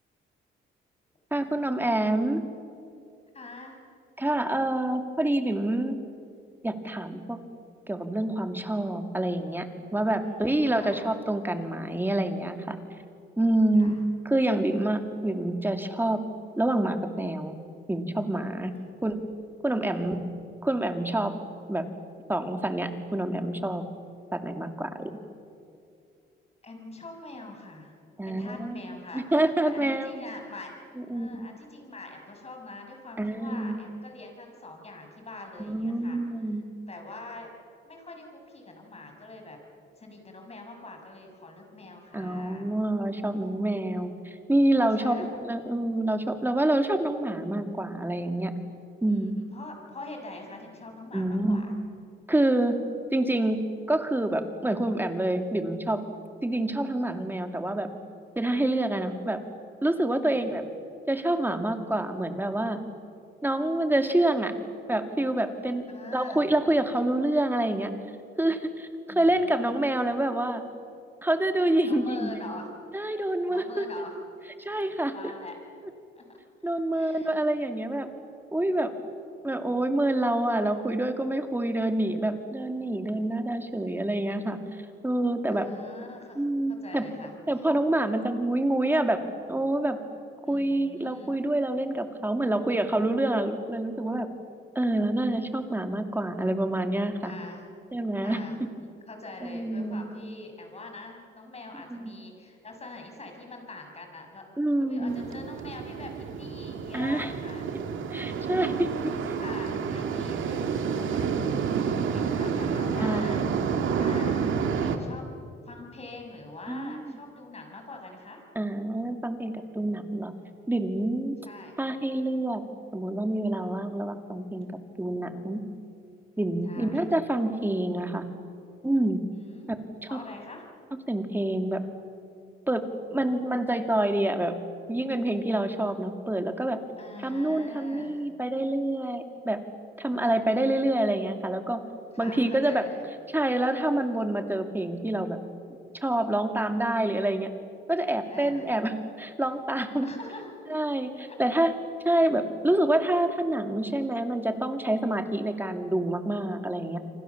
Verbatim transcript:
ค่ะคุณออมแอมค่ะค่ะเออพอดีบิ่มอยากถามพวกเกี่ยวกับเรื่องความชอบอะไรอย่างเงี้ยว่าแบบเฮ้ยเราจะชอบตรงกันไหมอะไรอย่างเงี้ยค่ะอืมค่ะคืออย่างบิ่มอะบิ่มจะชอบระหว่างหมากับแมวบิ่มชอบหมาคุณคุณออมแอมคุณออมแอมชอบแบบสองสัตว์เนี้ยคุณออมแอมชอบสัตว์ไหนมากกว่าเอ่ยแอมชอบแมวค่ะอ่เป็นทาสแมา วค่ะ ทาสแมวอันที่จริงอ่ะหมาอืเอออันมที่จริงหมาแอมก็ชอบนะด้วยความอ่ที่ว่าแอามก็เลี้ยงทั้งสองอย่างที่บ้านเลยอือย่างเงี้ยค่ะมแต่ว่าไม่ค่อยได้คุกคีกับน้องหมาก็เลยแบบสนิทกับน้องแมวมากกว่าก็เลยขอเลือกแมวอ๋อค่ะชอบน้องแมวนี่เราชอบใช่เราเออเราชอบเราว่าเราชอบน้องหมามากกว่าอะไรอย่างเงี้ยอืมอืมเพราะเพราะเหตุใดคะถึงชอบน้องหอืมามากกว่าคือจริงๆก็คือแบบเหมือนคุณแอมเลยบิ่มชอบจริงๆชอบทั้งหมาทั้งแมวแต่ว่าแบบคือถ้าให้เลือกอะนะแบบรู้สึกว่าตัวเองแบบจะชอบหมามากกว่าเหมือนแบบว่าน้องมันจะเชื่องอะแบบฟิลแบบเป็นอ่เราคุยเราาคุยกับเขารู้เรื่องอะไรอย่างเงี้ยคือเคยเล่นกับน้องแมวแล้วแบบว่าเขาจะดูหยิ่งหยิ่ง ละเมอเหรอได้โดนมือ ละเมอเหรอ ใช่ค่ะว่าแหละ โดนเมินโดนอะไรอย่างเงี้ยแบบอุ้ยแบบแบบโอ้ยเมินเราอ่ะเราคุยด้วยก็ไม่คุยเดินหนีแบบเดินหนีเดินหน้าตาเฉยอะไรอย่างเงี้ยค่ะเออแต่แบอ่าบค่ะอืมเข้าใจแต่เลยค่ะแต่พอน้องหมามันจะงุ้ยงุ้ยอ่ะแบบโอ้แบบคุอืยเราคุยด้วยมเราเล่นกับเขาเหมือนเราคุยกับเขารู้เรื่องอะเลยรู้สึกว่าแบบเออเราน่าจะชอบหมามากกว่าอะไรประมาณเนี้ยค่ะค่ะใช่ไหมค่ะเข้าใจเเลยด้วยความออที่แอมว่านะน้องแมวอาจจะมีลักษณะนิสัยที่มันต่างกันน่ะก็อืก็บิวอาจจะเจอมน้องแมวที่แบบอินดี้เยอะอ่ะค่ะใช่ค่ะอ่แล้วา ปกติชอบฟังเพลงหรือว่าอืชอบมดูหนังมากกว่ากันคะอ่าฟังเพลงกับดูหนังเหรอบิ่มใช่ถ้าให้เลือกสมมติว่ามีเวลาว่างระหว่างฟังเพลงกับดูหนังบิ่มบิ่ค่ะมน่าจะฟังเพลงอะค่ะอืมอืมแบบชเพอบราะอะไรคะชอบเสียงเพลงแบบเปิดมันมันจอยๆดีอะแบบยิ่งเป็นเพลงที่เราชอบเนาะเปิดแล้วก็แบบอาทำนู่นทำนี่ไปได้เรื่อยแบบทำอะไรไปได้เรื่อยๆอะไรอย่างเงี้ยค่ะแล้วก็บางค่ะเข้าทีก็จะแบบใจเลยใช่แล้วถ้ามันวนมาเจอเพลงที่เราแบบชอบร้องตามได้หรืออะไรเงี้ย ก็จะแอบเต้นแอบร้องตามใช่แต่ถ้าใช่แบบรู้สึกว่าถ้าถ้าหนังใช่ไหมมันจะต้องใช้สมาธิในการดูมากๆอะไรอย่างเงี้ย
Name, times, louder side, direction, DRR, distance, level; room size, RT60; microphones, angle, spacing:
voice 1, 1.3-2.4 4.2-6.0 6.6-7.4 7.9-9.7 9.9-12.8 13.4-13.9 14.2-16.2 16.6-17.6 17.9-18.7 19.0-19.2 19.6-20.2 20.6-21.3 21.7-21.9 22.3-23.8 24.3-25.1 28.2-28.8 29.1-30.2 31.1-31.4 33.2-33.8 35.6-36.6 42.1-48.5 49.0-49.3 51.1-51.6 52.3-52.8 53.1-53.6 53.9-56.0 56.4-57.9 58.4-59.4 59.8-60.6 61.1-62.8 63.4-64.5 64.9-65.8 66.1-67.9 68.4-70.6 71.2-72.4 72.9-73.9 74.6-75.1 76.6-78.1 78.5-78.9 79.4-84.6 85.0-85.7 86.4-87.0 87.5-89.2 89.5-90.0 90.5-94.3 94.7-97.3 97.9-98.7 99.4-100.1 101.9-102.1 104.6-105.2 106.9-107.3 108.1-108.9 113.0-113.4 116.7-117.1 118.6-120.3 120.7-121.4 121.8-122.6 122.9-124.7 125.0-125.6 126.4-128.2 128.8-129.2 129.7-129.8 130.1-130.2 131.1-131.8 132.7-132.8 133.1-134.5 134.9-136.8 137.2-139.6 140.0-141.8 142.2-142.8 143.3-145.4 146.0-147.5 147.9-150.1 150.7-151.7 152.0-157.0, right 1 dB, 10° right, 6 dB, 2.5 m, -27 dB
voice 2, 3.3-3.8 10.1-11.0 13.7-14.0 18.7-18.9 19.9-20.1 26.6-27.9 28.3-29.2 29.6-30.7 31.1-36.6 36.9-37.5 37.9-39.6 40.0-42.7 45.0-45.4 49.1-51.7 60.2-60.6 65.9-66.5 69.1-69.8 71.8-72.7 73.5-74.1 75.1-75.6 76.2-76.4 76.6-77.4 78.8-78.9 85.5-87.3 90.4-91.3 95.2-95.6 97.2-97.6 98.2-98.6 99.1-104.5 104.8-107.7 108.3-113.4 114.0-115.3 115.7-118.5 121.4-121.7 126.6-127.1 129.3-130.7 137.0-138.2 140.1-140.7 142.1-143.1 148.3-148.7 150.0-150.6 151.3-151.4 152.1-152.2, left 2 dB, 30° left, 3 dB, 6.9 m, -44 dB
sound 1, 105.1-115.0, right 6 dB, 80° right, 2.1 m, -29 dB
28.0 x 25.0 x 7.2 m, 2.4 s
cardioid pair, 90°, 20 cm